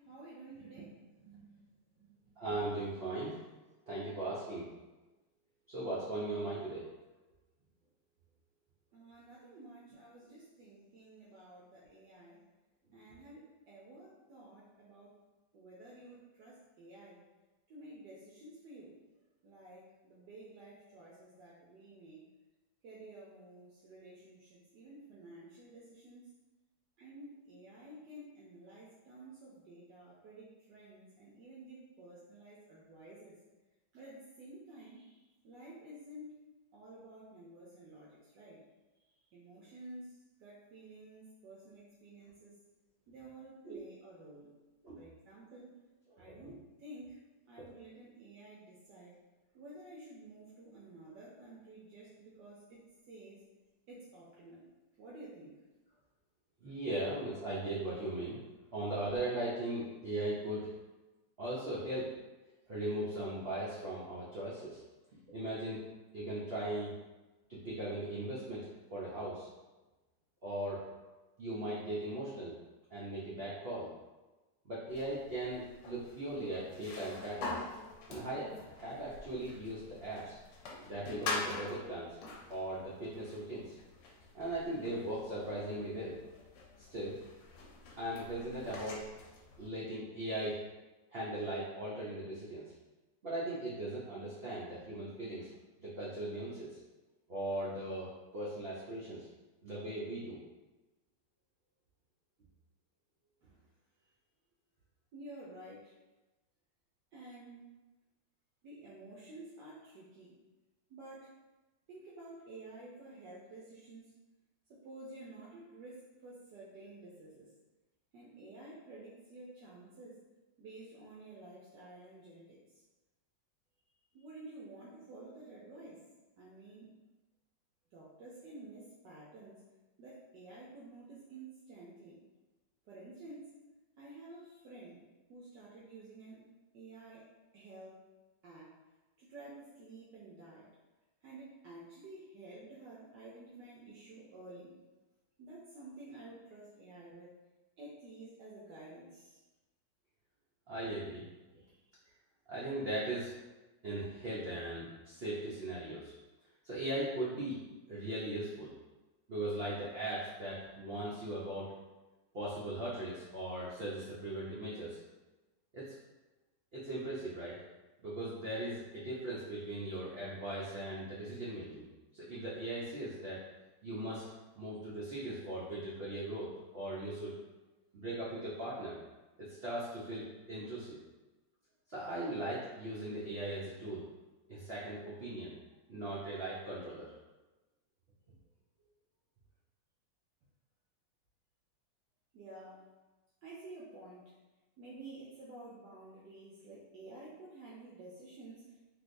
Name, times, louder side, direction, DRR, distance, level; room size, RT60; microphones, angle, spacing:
voice 1, 0.1-2.2 8.9-12.4 12.9-15.1 15.5-17.2 17.7-19.0 19.4-22.2 22.8-26.2 27.0-33.3 33.9-36.4 36.7-38.6 39.3-42.5 43.1-44.5 44.9-45.7 46.2-47.2 47.5-49.1 49.5-52.8 53.1-53.4 53.9-54.6 55.0-55.5 103.4-103.6 105.1-105.9 107.1-107.7 108.6-110.3 110.9-111.3 111.9-114.1 114.7-117.5 118.1-120.2 120.6-122.6 124.1-126.0 126.4-126.9 127.9-129.6 130.0-132.2 132.9-133.5 134.0-135.0 135.3-136.4 136.7-137.2 137.5-138.0 138.4-138.7 139.2-140.7 141.2-144.7 145.4-147.3 147.8-149.4 151.6-151.8 192.3-192.8 193.4-194.2 194.8-198.6, right 2 dB, 70° right, -6 dB, 1.2 m, -52 dB
voice 2, 2.4-3.4 3.9-4.7 5.7-6.8 43.6-43.8 44.8-45.0 46.2-46.5 56.6-58.4 58.7-60.7 61.4-62.1 62.7-64.8 65.3-65.8 66.1-66.9 67.5-69.5 70.4-70.8 71.4-72.6 72.9-73.9 74.6-77.7 78.1-80.4 80.8-82.2 82.5-83.8 84.3-86.2 86.8-87.2 88.0-89.0 89.6-90.6 91.1-92.7 93.2-95.5 95.8-96.8 97.3-98.1 98.3-99.3 99.6-100.4 150.7-151.3 152.5-153.3 153.8-156.1 156.6-157.6 157.9-158.7 159.3-161.6 162.3-165.0 165.7-165.8 166.7-167.5 168.0-171.8 172.1-173.4 173.8-174.2 174.6-177.3 177.9-179.0 179.6-181.0 181.9-184.0 184.5-185.5 185.9-187.1, right 1 dB, 90° right, -8 dB, 0.5 m, -39 dB
sound 1, 74.9-89.7, left 3 dB, 80° left, 1.3 m, -45 dB
3.4 x 2.9 x 2.5 m, 1.1 s
omnidirectional pair, 2.0 m